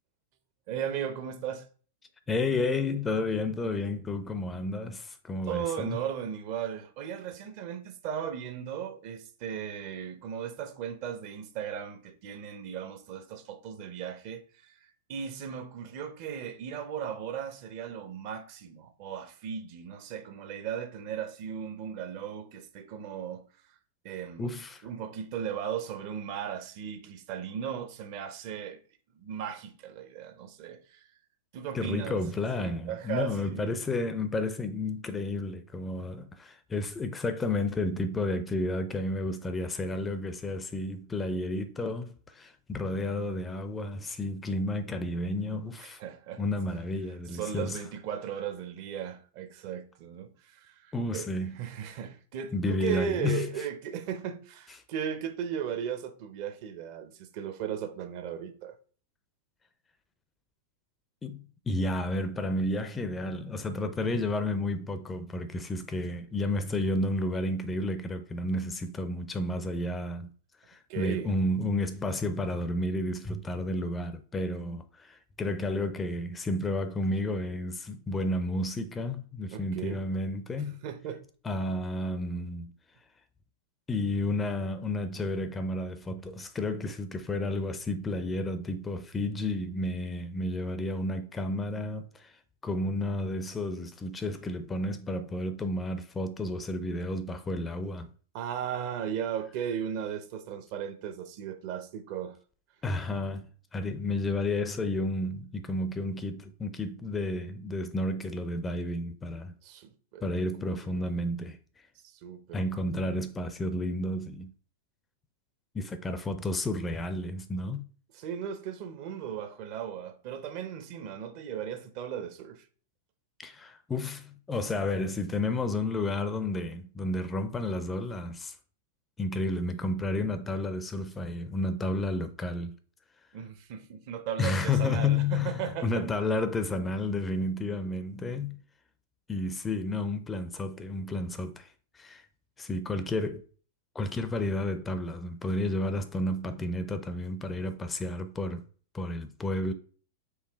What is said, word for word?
Hey amigo, ¿cómo estás? Hey, hey, todo bien, todo bien. ¿Tú cómo andas? ¿Cómo va Todo en eso? orden igual. Oye, recientemente estaba viendo, este, como de estas cuentas de Instagram que tienen, digamos, todas estas fotos de viaje y se me ocurrió que ir a Bora Bora sería lo máximo, o a Fiji, no sé, como la idea de tener así un bungalow que esté como em, Uf, un poquito elevado sobre un mar así cristalino, se me hace mágica la idea, no sé. ¿Tú qué qué rico opinas? Sí, plan. ajá, No, me sí. parece, me parece increíble. Como es exactamente el tipo de actividad que a mí me gustaría hacer, algo que sea así, playerito, rodeado de agua, así, clima caribeño. Uf, una maravilla, Son las delicioso. veinticuatro horas del día, exacto, ¿no? Uh, Eh, sí, ¿qué- ¿tú vivirán. qué, eh, qué, qué- qué te llevarías a tu viaje ideal si es que lo fueras a planear ahorita? Y y ya, a ver, para mi viaje ideal, o sea, trataré de llevarme muy poco, porque si es que ya me estoy yendo a un lugar increíble, creo que no necesito mucho más allá Ok, de un, un espacio para dormir y disfrutar del lugar, pero creo que algo que siempre va conmigo es buena música, ok. definitivamente. Am, y una, una chévere cámara de fotos. Creo que si es que fuera algo así playero tipo Fiji, me, me llevaría una cámara con uno de esos estuches que le pones para poder tomar fotos o hacer videos bajo el agua. Ah, ya, ok, una de estas transparentes así de plástico. Ajá, harí- me llevaría eso y un y como que un kit, un kit de, de snorkel o de diving para, Súper, para ir profundamente a súper. encontrar espacios lindos y, y sacar fotos surreales, ¿no? Sí, no, es que es un mundo bajo el agua, pero también encima, ¿no te llevarías tu tabla de surf? Uf, o sea, a ver, si tenemos un lugar donde, donde rompan las olas, increíble, me compraría una tabla de surf ahí, una tabla local. Una tabla artesanal. Una tabla artesanal definitivamente. Y sí, no, un planzote, un planzote. Sí, cualquier, cualquier variedad de tablas. Me podría llevar hasta una patineta también para ir a pasear por, por el pueblo.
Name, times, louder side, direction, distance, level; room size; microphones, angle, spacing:
voice 1, 0.7-1.7 5.5-23.4 24.0-24.5 24.8-28.8 29.1-31.2 31.5-32.2 32.6-33.7 45.8-46.4 47.3-51.3 51.6-58.8 70.9-71.3 79.5-80.0 80.8-81.2 98.3-102.4 109.6-110.2 110.6-111.0 112.0-113.1 118.1-122.7 133.3-136.0, right 8 dB, 50° right, 0.6 m, -36 dB
voice 2, 2.3-6.0 24.4-24.9 31.7-46.0 46.4-47.8 50.9-51.6 52.5-53.5 61.2-70.3 70.6-80.8 81.4-82.7 83.9-92.3 92.6-98.1 102.8-103.5 103.7-109.5 110.2-111.6 112.5-114.5 115.7-117.8 123.4-128.6 129.2-132.8 134.4-138.6 139.3-142.3 142.6-143.4 143.9-148.6 148.9-149.7, left 2 dB, 15° left, 0.4 m, -31 dB
4.7 x 2.7 x 3.4 m
hypercardioid pair, 125°, 0 cm